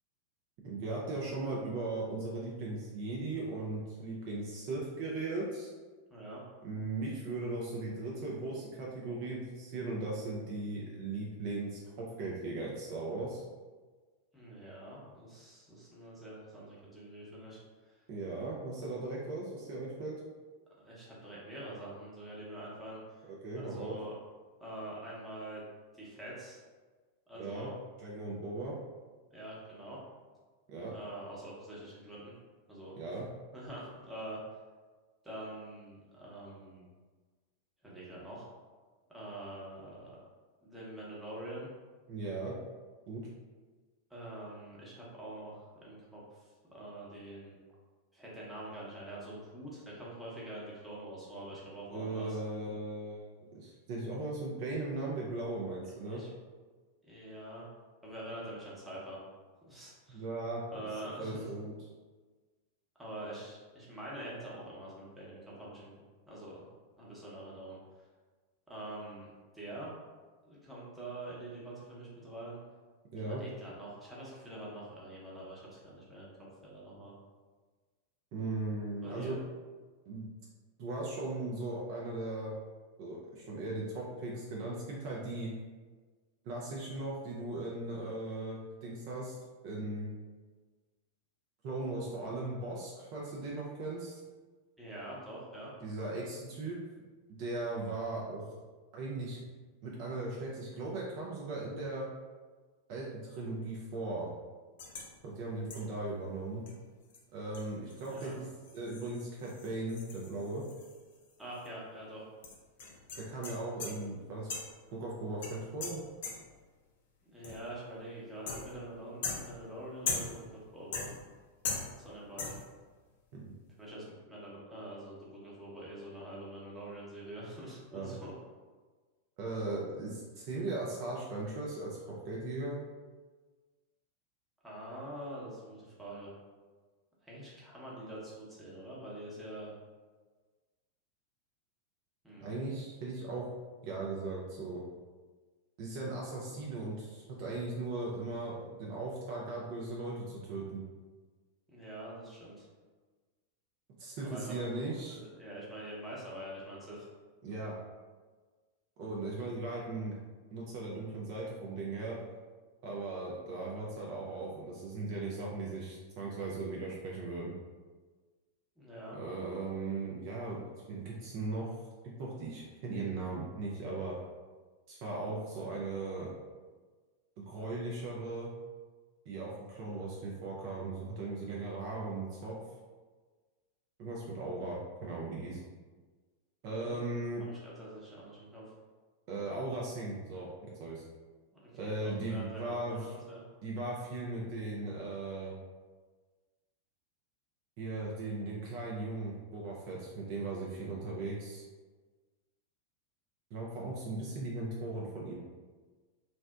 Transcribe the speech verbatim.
Wir hatten ja schon mal über unsere Lieblings-Jedi und Lieblings-Sith geredet. Ja. Mich würde noch so die dritte große Kategorie interessieren und das sind die Lieblings-Kopfgeldjäger in Star Wars. Ja, das ist eine sehr interessante Kategorie, finde ich. Ja, hast du da direkt was, was dir einfällt? Ich habe direkt mehrere Sachen sogar, die mir einfallen. Okay, hau raus. Also äh, einmal die Feds, Ja, also Jango und Boba. ja, genau, äh, Ja, aus offensichtlichen Gründen. Also ja. äh, dann, ähm, ich überlege gerade noch, äh, den Mandalorian. Ja, gut. Ähm, ich habe auch noch im Kopf äh, den, fällt der Name gar nicht ein. Der hat so einen Hut, der kommt häufiger in The Clone Wars vor, aber ich glaube auch woanders. Äh, ist tatsächlich auch was mit Bane im Namen, der Blaue meinst du, ne? Ich, ja, aber erinnert er mich an Cypher. Ja, ist Äh, sicher nicht so gut. aber ich, ich meine, er hätte auch irgendwas mit Bane im Kopf, habe ich im, also habe ich so in Erinnerung. Ähm, der kommt da in die Debatte für mich mit rein. Ich Ja. überlege gerade noch. Ich hatte das Gefühl, da war noch irgendjemand, aber ich habe es gerade nicht mehr im Kopf, wer da noch war. Hm, Bei dir? also du hast schon so eine der, also schon eher die Top-Picks genannt. Es gibt halt die klassischen noch, die du in äh, Dings hast, in Clone Wars vor allem Bosk, falls du den noch kennst. Ja, doch, ja. Dieser Ex-Typ, der war auch eigentlich mit einer der stärksten. Ich glaube, er kam sogar in der alten Trilogie vor. Ich glaube, die haben den von da übernommen. Ähm, ich glaube, der hieß äh, übrigens Cat Bane, der Blaue. Ach ja, ja doch. Der kam ja auch in, war das Book of Boba Fett vor? Ja, ich überlege gerade entweder Mandal- Mandalorian oder The Book of Boba. Eins von den beiden. Hm. Für mich ist Mandal äh, also The Book of Boba eh so eine halbe Mandalorian-Serie. Ja. Also, Äh, ist, zählen wir Asajj Ventress als Kopfgeldjäger? ah, das ist eine gute Frage. Eigentlich kann man die dazu zählen, oder? Weil die ist ja. Hm, Eigentlich hätte ich auch ja gesagt, so. Sie ist ja ein Assassine und hat eigentlich nur immer den Auftrag gehabt, böse Leute zu töten. ja, das stimmt. Sith Aber ich ist sie ja meine, nicht. ja, ich meine, ihr Meister war ja nicht mal ein Sith. Ja. Und ich meine, sie war halt ein Nutzer der dunklen Seite vom Ding her. Aber da hört es halt auch auf. Und das sind ja nicht Sachen, die sich zwangsweise widersprechen würden. Ja. Ähm, ja, wen gibt's noch? Gibt noch die, ich kenne ihren Namen nicht, aber es war auch so eine gräulichere, die auch in Clone Wars viel vorkam. So hat irgendwie so längere Haare und einen Zopf. Irgendwas mit Aura, keine Ahnung, wie die hieß. Habe Ähm, ich gerade tatsächlich auch nicht im Kopf. äh, Aura Singh, so, jetzt habe ich's. Okay, Äh, doch, ja, die der war, Name sagt was, ja. die war viel mit den, äh, hier, den, den kleinen Jungen Boba Fett, mit dem war sie viel unterwegs. Ich glaube, war auch so ein bisschen die Mentorin von ihm.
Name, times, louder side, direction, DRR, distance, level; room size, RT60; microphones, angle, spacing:
voice 1, 0.6-5.7 6.6-13.4 18.1-20.1 23.2-24.0 27.3-27.7 28.0-28.7 30.7-30.9 33.0-33.3 42.1-42.6 43.1-43.3 51.9-56.2 60.1-60.9 61.2-61.8 73.1-73.4 78.3-79.4 80.1-80.3 80.8-82.5 83.0-85.5 86.4-89.4 89.6-90.1 91.6-94.2 95.8-96.8 97.3-98.4 98.9-99.4 99.8-102.1 102.9-104.3 105.2-106.7 107.3-108.5 108.7-110.6 113.2-114.5 114.9-116.0 123.3-123.5 127.9-128.2 129.4-132.8 142.4-143.5 143.8-144.8 145.8-150.8 154.0-155.2 157.4-157.7 159.0-160.1 160.5-162.2 162.8-167.5 169.1-171.7 172.0-174.2 174.9-176.3 177.4-178.5 179.3-182.6 184.0-185.6 186.6-187.4 189.3-191.0 191.8-193.1 193.6-195.5 197.8-201.6 203.5-205.4, right 2 dB, 45° right, -4 dB, 0.4 m, -38 dB
voice 2, 14.3-18.0 20.8-23.2 23.5-24.1 24.6-25.6 26.0-26.6 27.3-27.7 29.3-30.0 30.9-32.3 32.7-32.9 33.5-34.4 35.2-36.9 37.8-38.5 39.1-40.1 40.6-41.7 44.1-46.4 46.7-47.6 48.1-52.4 56.1-56.3 57.0-57.6 58.0-59.2 59.7-60.2 60.7-61.5 63.0-65.9 66.3-66.7 67.0-67.8 68.7-69.9 70.4-72.6 73.3-77.1 79.0-79.4 94.8-95.7 108.1-108.4 111.4-112.3 117.2-121.1 121.9-122.5 123.8-128.3 134.6-136.3 137.2-139.7 142.2-142.4 151.7-152.7 154.2-157.1 168.8-169.2 186.7-187.1 187.5-188.7 191.5-193.4, right 1 dB, 5° right, -7 dB, 0.8 m, -45 dB
sound 1, 104.8-105.1 105.7-106.0 106.7-106.8 107.1-107.2 107.5-111.3 111.6-111.7 112.4-114.1 114.5-114.9 115.4-116.6 117.4-117.8 118.5-118.9 119.2-120.5 120.9-121.4 121.6-122.1 122.4-122.8, left 4 dB, 55° left, 0.4 m, -40 dB
2.7 x 2.0 x 2.3 m, 1.4 s
figure-of-eight pair, 90°, 0 cm